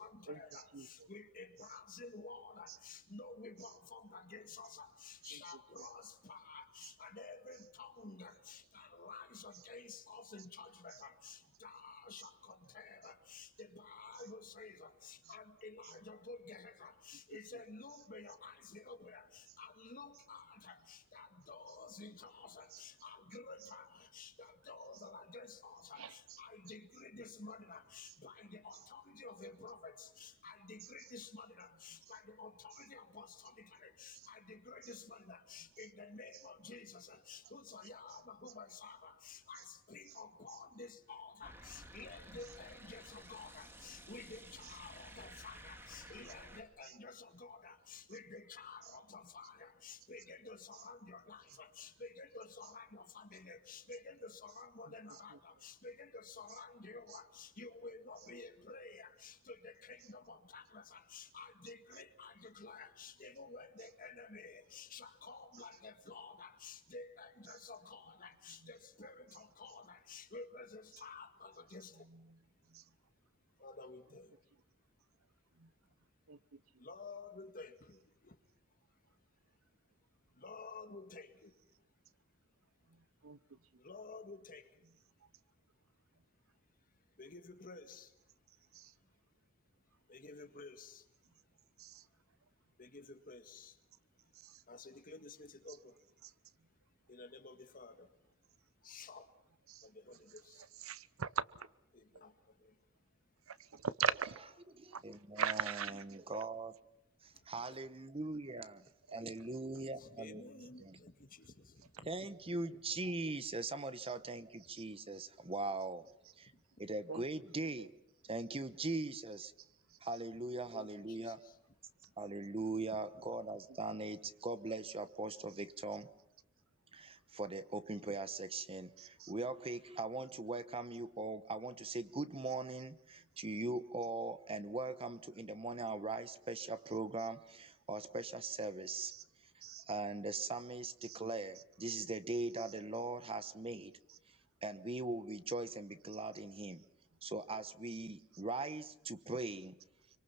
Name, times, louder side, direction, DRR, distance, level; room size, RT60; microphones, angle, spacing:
voice 1, 0.0-72.1 73.6-74.4 76.8-78.4 79.0-79.3 80.3-81.5 83.8-84.8 86.9-88.2 88.6-88.7 89.0-89.2 90.1-91.1 92.8-93.8 94.7-96.1 96.7-96.8 97.1-98.1 98.8-99.4 99.8-100.7 101.9-102.9 107.3-107.7 109.3-112.5 120.7-121.6, left 4 dB, 40° left, 8 dB, 1.9 m, -52 dB
sound 1, 41.4-46.6, right 1 dB, 10° right, 2.0 m, -54 dB
voice 2, 100.8-101.4 103.5-104.4 104.9-105.0 105.4-105.9 109.1-109.2 117.1-117.2 117.8-117.9 129.0-129.3 139.1-139.2 139.6-139.8 141.0-141.2, right 7 dB, 85° right, 17 dB, 0.9 m, -38 dB
voice 3, 104.7-106.8 107.2-108.8 109.1-110.4 110.8-111.0 112.0-116.1 116.4-116.5 116.8-117.9 118.3-119.5 120.0-121.4 122.2-126.1 126.9-139.1 139.8-143.9 144.6-146.8 147.2-149.8, right 2 dB, 25° right, 13 dB, 1.0 m, -41 dB
26.5 x 25.0 x 5.8 m, 0.82 s
head